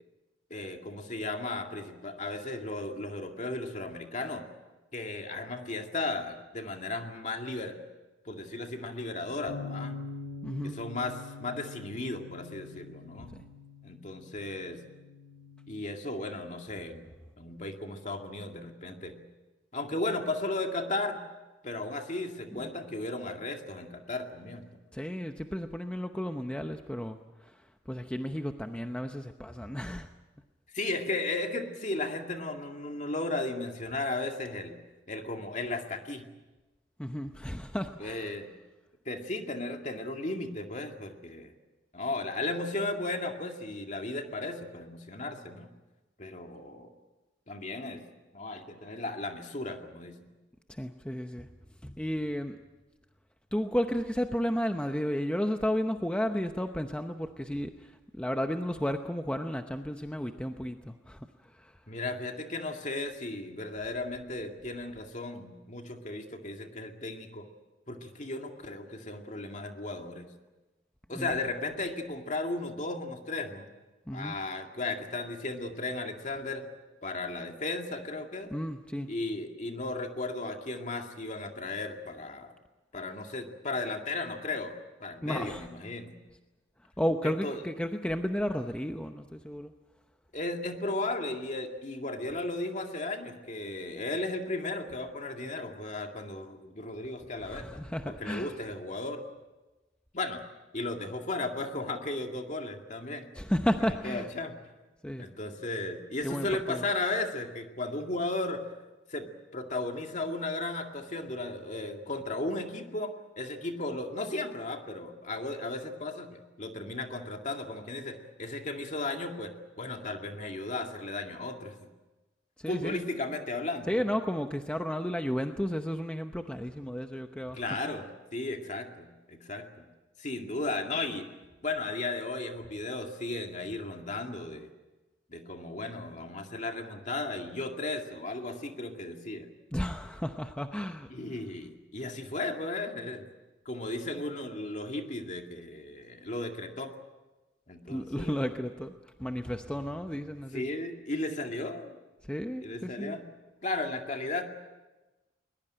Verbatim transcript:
eh, ¿cómo se llama? Principal- a veces lo- los europeos y los suramericanos, que arman fiesta de maneras más liber, por decirlo así, más liberadoras, ¿va? Que Ujú. son más, más desinhibidos, por así decirlo, Sí. ¿no? Entonces, y eso, bueno, no sé, en un país como Estados Unidos, de repente, aunque bueno, pasó lo de Qatar, pero aún así se cuentan que hubieron arrestos en Qatar también. Sí, siempre se ponen bien locos los mundiales, pero pues aquí en México también a veces se pasan. Sí, es que, es que sí, la gente no, no, no- no logra dimensionar a veces el, el como, el hasta aquí. Ujú. Eh, te- sí, tener, tener un límite, pues, porque, no, la, la emoción es buena, pues, y la vida es para eso, para emocionarse, ¿no? Pero también es, no, hay que tener la, la mesura, como dicen. Sí, sí, sí, sí. ¿Y tú cuál crees que sea el problema del Madrid? Oye, yo los he estado viendo jugar y he estado pensando porque sí, la verdad viéndolos jugar como jugaron en la Champions sí me agüité un poquito. Mira, fíjate que no sé si verdaderamente tienen razón muchos que he visto que dicen que es el técnico, porque es que yo no creo que sea un problema de jugadores. O sea, de repente hay que comprar unos dos, unos tres, ¿no? Ujú. Ah, vaya, que están diciendo Tren Alexander para la defensa, creo que. Mm, sí. Y, y no recuerdo a quién más iban a traer para, para, no sé, para delantera, no creo. Para el No. medio, me imagino. Oh, creo que, Entonces, que- creo que querían vender a Rodrigo, no estoy seguro. es, es probable, y, el- y Guardiola lo dijo hace años, que él es el primero que va a poner dinero pues, cuando Rodrigo esté a la venta, porque le gusta ese jugador. Bueno, y los dejó fuera pues con aquellos dos goles también, en aquella Champions. Sí, Entonces, y qué eso buen suele partido. pasar a veces, que cuando un jugador se protagoniza una gran actuación durante, eh, contra un equipo, ese equipo, lo- no siempre, ¿va? Pero a, a veces pasa que lo termina contratando, como quien dice, ese que me hizo daño, pues bueno, tal vez me ayuda a hacerle daño a otros, Sí, sí. futbolísticamente hablando, Sí, ¿no? ¿no? Como Cristiano Ronaldo y la Juventus, eso es un ejemplo clarísimo de eso, yo creo. Claro, sí, exacto, exacto. Sin duda, ¿no? Y bueno, a día de hoy esos videos siguen ahí rondando de, de como, bueno, vamos a hacer la remontada y yo tres o algo así creo que decía. Y, y así fue, pues. eh, Como dicen uno, los hippies de que lo decretó. Lo, lo Entonces, decretó, manifestó, ¿no? Dicen así. sí, y le salió, y Sí, le sí, sí. salió. Claro, en la actualidad.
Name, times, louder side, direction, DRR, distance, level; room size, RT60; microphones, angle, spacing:
voice 1, 0.5-4.5 4.9-7.8 8.2-10.0 10.6-13.3 13.8-14.8 15.7-17.1 17.4-19.2 19.7-21.2 21.6-24.8 30.7-34.8 35.1-36.2 38.0-38.5 39.1-41.5 41.9-45.7 46.2-46.9 47.5-48.0 48.3-50.2 61.9-67.4 67.9-70.3 71.1-73.7 74.1-76.6 77.0-78.5 79.1-82.5 82.9-86.2 87.2-87.6 90.3-97.8 98.1-99.2 100.1-100.4 100.7-103.3 104.0-104.6 105.2-108.6 109.1-109.3 109.5-121.9 122.7-124.0 127.5-129.9 130.2-131.3 131.6-134.7 135.3-139.5 141.1-143.2 143.7-146.9 147.7-148.5 150.5-152.0 152.6-153.2 153.6-154.4, left 2 dB, 40° left, 4 dB, 2.2 m, -35 dB
sound 1, 9.5-15.7, left 4 dB, 70° left, 3.1 m, -44 dB
voice 2, 10.4-10.8 13.3-13.5 22.6-22.7 24.9-30.1 37.0-38.3 50.7-51.5 51.8-52.6 53.5-61.8 71.1-71.3 74.1-74.3 78.5-79.1 85.2-85.7 87.0-89.7 97.4-98.6 103.3-104.3 105.0-105.3 106.2-106.8 122.6-123.0 123.9-128.0 139.7-141.1 147.9-148.9 149.2-150.6 152.3-153.2, equal, 5° left, 6 dB, 0.8 m, -33 dB
21.0 x 21.0 x 9.0 m, 1.1 s
head